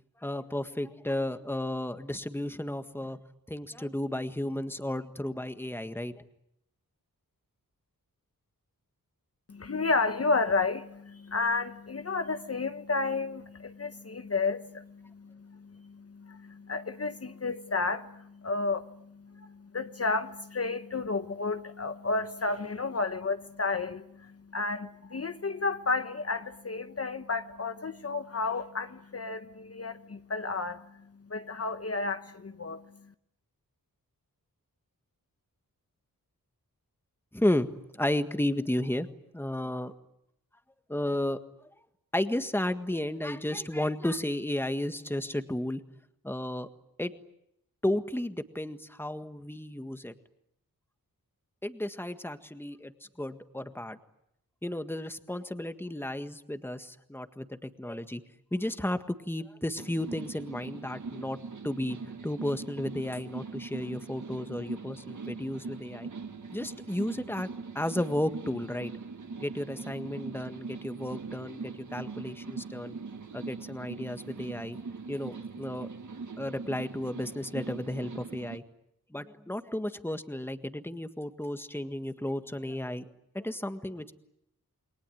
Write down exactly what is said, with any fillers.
uh, perfect uh, uh, distribution of uh, things to do by humans or through by A I, right? Yeah, you are right. And you know, at the same time, if you see this, uh, if you see this, that uh, the jump straight to robot uh, or some, you know, Hollywood style, and these things are funny at the same time, but also show how unfamiliar people are with how A I actually works. Hmm, I agree with you here. Uh, uh, I guess at the end, I just want to say A I is just a tool. Uh, it totally depends how we use it. It decides actually it's good or bad. You know, the responsibility lies with us, not with the technology. We just have to keep this few things in mind, that not to be too personal with A I, not to share your photos or your personal videos with A I. Just use it as, as a work tool, right? Get your assignment done, get your work done, get your calculations done, uh, get some ideas with A I, you know, uh, uh, reply to a business letter with the help of A I, but not too much personal, like editing your photos, changing your clothes on A I. It is something which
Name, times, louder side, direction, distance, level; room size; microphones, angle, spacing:
voice 1, 0.2-3.2 3.5-6.2 37.3-39.1 39.3-39.9 40.9-41.4 42.1-45.8 46.2-46.7 47.0-47.1 47.8-50.1 51.6-52.9 53.2-54.0 54.6-58.2 58.5-61.4 61.6-62.0 62.2-66.1 66.5-67.5 67.8-68.9 69.4-73.0 73.3-74.8 75.1-75.9 76.4-78.6 79.1-83.0 83.3-84.1, left 1 dB, 5° left, 1.7 m, -33 dB
voice 2, 9.5-30.8 31.3-32.8, left 3 dB, 45° left, 1.1 m, -32 dB
sound 1, 59.8-78.6, right 4 dB, 55° right, 1.9 m, -41 dB
29.0 x 22.0 x 9.3 m
wide cardioid pair, 95°, 35 cm